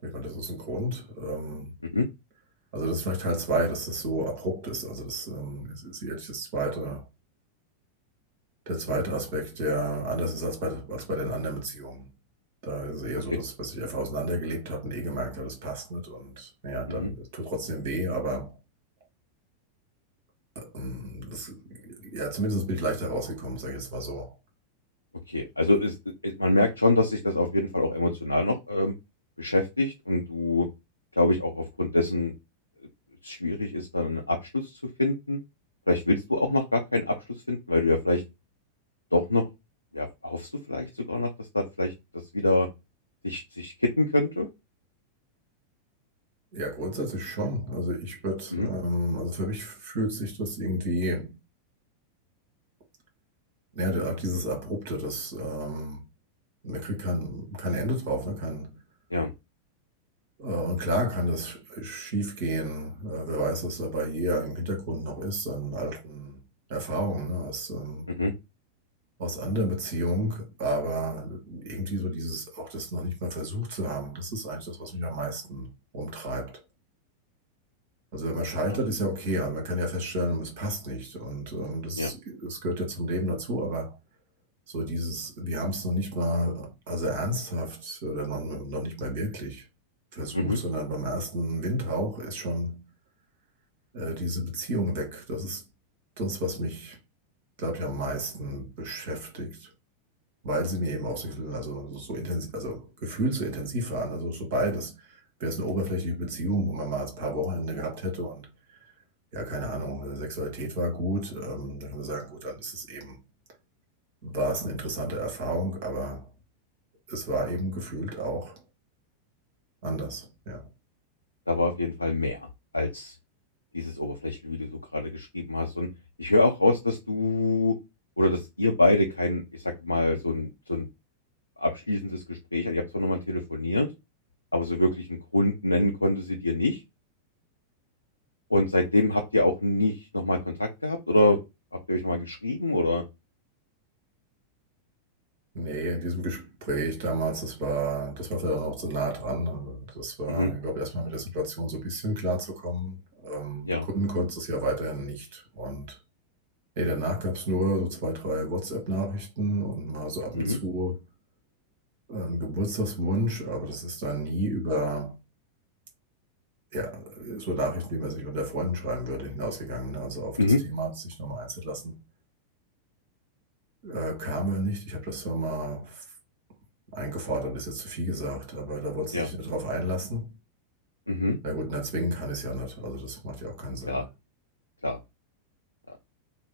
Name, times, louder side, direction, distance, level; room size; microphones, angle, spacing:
voice 1, 0.0-1.7 2.7-7.1 8.7-12.1 12.6-18.5 20.5-24.3 46.5-51.4 53.7-56.0 56.6-58.7 60.4-66.4 66.7-68.1 69.2-76.5 78.1-84.0 84.7-89.6 90.1-92.8 93.9-95.6 96.2-97.0 97.6-99.7 100.4-108.5 109.3-113.2 114.2-116.3 117.1-118.6 119.8-120.7 145.5-156.0 156.8-161.0 162.1-165.1 166.7-172.0 173.8-176.0 176.9-180.3 181.4-184.0, right 1 dB, 50° right, 1.4 m, -31 dB
voice 2, 25.3-25.9 26.2-28.9 29.4-30.7 31.2-32.3 33.2-34.7 35.0-35.4 35.9-37.1 37.5-38.2 39.1-39.4 39.9-41.9 42.3-42.7 43.2-44.5 48.5-48.7 59.1-59.3 68.2-68.3 78.7-78.8 82.0-82.1 90.3-90.6 121.5-122.4 122.7-123.1 123.7-125.9 126.2-127.7 128.2-130.9 131.6-133.9 134.5-136.8 138.5-141.4 141.9-143.0 150.3-150.5 153.7-153.9 160.4-160.6 170.4-170.6 179.1-179.3 181.1-181.4 183.9-184.0 184.8-185.0, left 2 dB, 85° left, 0.4 m, -25 dB
3.3 x 2.0 x 3.7 m
figure-of-eight pair, 90°, 0 cm